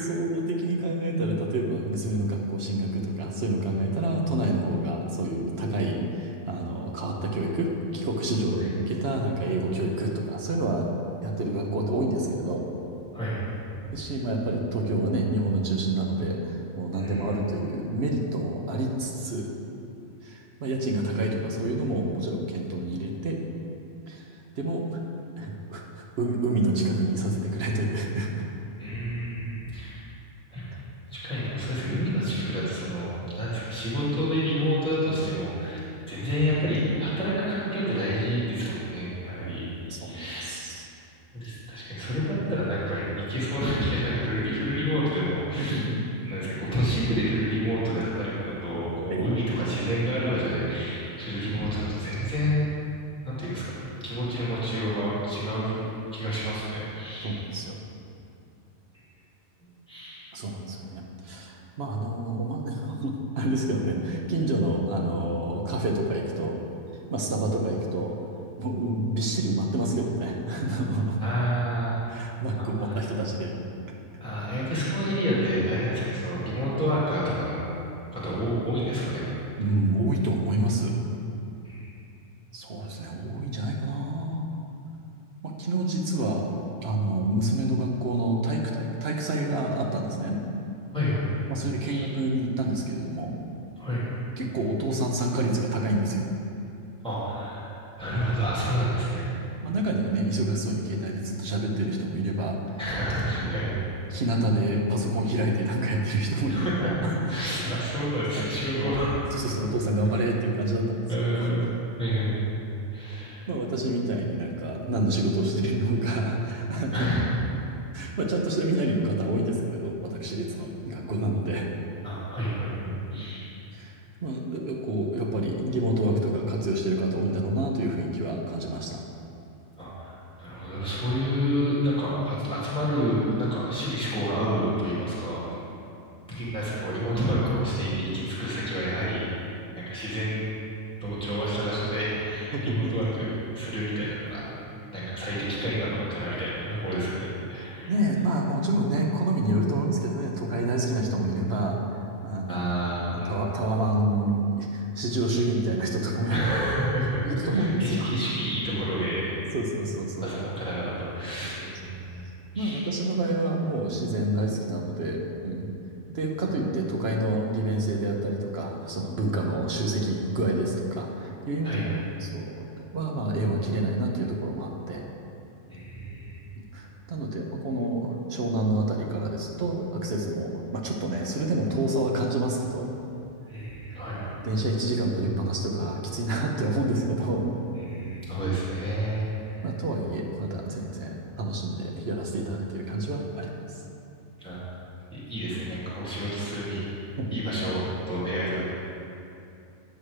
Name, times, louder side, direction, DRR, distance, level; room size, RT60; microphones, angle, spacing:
voice 1, 0.0-12.6 13.9-19.5 20.2-23.4 24.1-24.3 24.5-25.0 25.4-28.4 39.4-39.5 39.9-40.9 45.6-46.0 49.1-49.3 57.2-57.8 60.3-66.6 67.1-68.2 68.6-71.2 72.1-73.5 79.6-80.9 82.5-84.4 85.4-86.5 86.8-90.4 91.5-93.3 94.4-96.3 99.6-102.8 103.3-103.7 104.1-107.7 108.4-108.5 108.8-108.9 109.3-111.7 113.5-117.1 117.9-121.7 123.1-123.2 123.7-123.9 124.2-129.0 142.5-142.9 147.9-151.8 152.2-152.6 153.1-156.4 157.2-158.2 159.5-160.3 161.4-161.7 162.2-165.7 166.1-175.0 176.7-182.9 183.9-184.0 184.4-187.5 189.6-193.8 197.2-197.4, right 1 dB, 55° right, 0 dB, 1.1 m, -28 dB
voice 2, 28.8-30.0 30.5-30.7 31.1-40.6 41.3-45.8 46.2-52.7 53.2-53.8 54.0-57.4 59.9-60.4 71.2-72.0 72.5-73.0 74.2-77.7 78.1-79.3 81.6-81.9 90.9-91.3 91.8-92.1 93.8-94.1 97.0-99.3 102.8-103.8 106.5-109.1 111.1-111.7 112.0-112.4 112.9-113.5 116.9-117.4 122.0-123.5 129.8-135.6 136.3-139.3 139.7-140.5 141.0-143.3 143.5-144.4 144.9-147.9 152.5-153.4 155.3-155.4 156.3-159.3 160.2-162.9 171.6-172.0 175.7-176.4 183.5-184.4 187.8-189.6 194.4-194.6 195.1-196.8 197.3-198.6, equal, 5° left, -10 dB, 2.2 m, -29 dB
9.0 x 5.9 x 4.9 m, 2.7 s
omnidirectional pair, 1.4 m